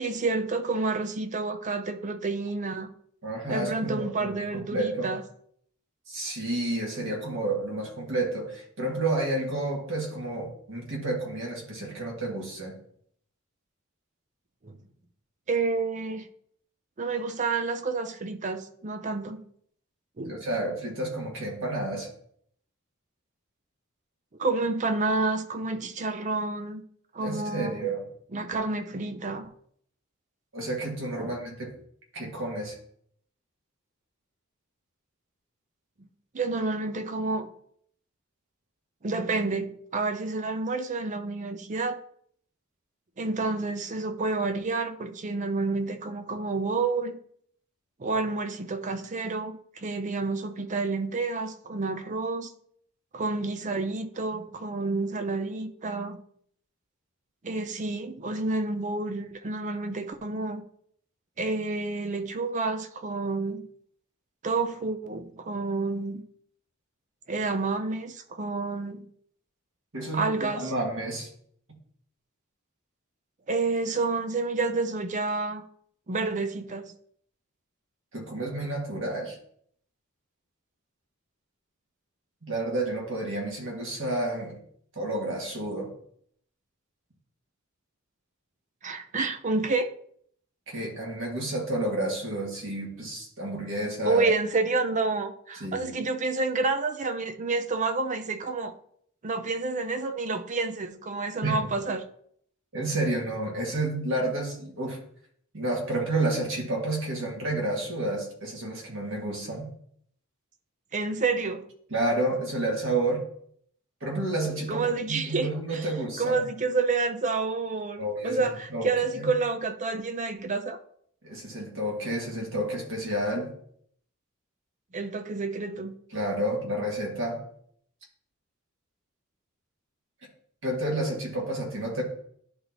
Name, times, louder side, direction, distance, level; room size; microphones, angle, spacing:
voice 1, 0.0-2.9 3.5-5.2 14.6-14.8 15.5-16.3 17.0-19.4 20.2-20.4 24.4-26.8 27.1-27.9 28.3-29.5 31.2-31.3 36.0-36.1 36.3-37.5 39.0-42.0 43.2-47.2 48.0-52.5 53.1-56.2 57.4-60.6 61.4-63.6 64.4-66.2 67.3-69.1 70.1-70.7 73.5-75.6 76.1-76.9 88.8-89.9 94.0-98.7 99.2-102.0 110.9-111.6 114.7-115.9 116.2-120.8 124.9-126.0, right 3 dB, 35° right, 0.5 m, -29 dB
voice 2, 3.2-5.1 6.1-12.7 20.3-22.1 27.2-28.0 30.5-31.7 32.1-32.8 69.9-71.3 78.1-79.4 82.4-84.6 85.0-85.9 90.7-94.2 95.6-95.9 101.4-101.6 102.7-105.0 105.5-109.7 111.9-113.2 114.0-116.4 118.0-118.4 118.7-119.3 121.2-123.5 126.1-127.4 130.6-132.0, right 1 dB, 65° right, 2.0 m, -30 dB
11.0 x 4.0 x 2.9 m
head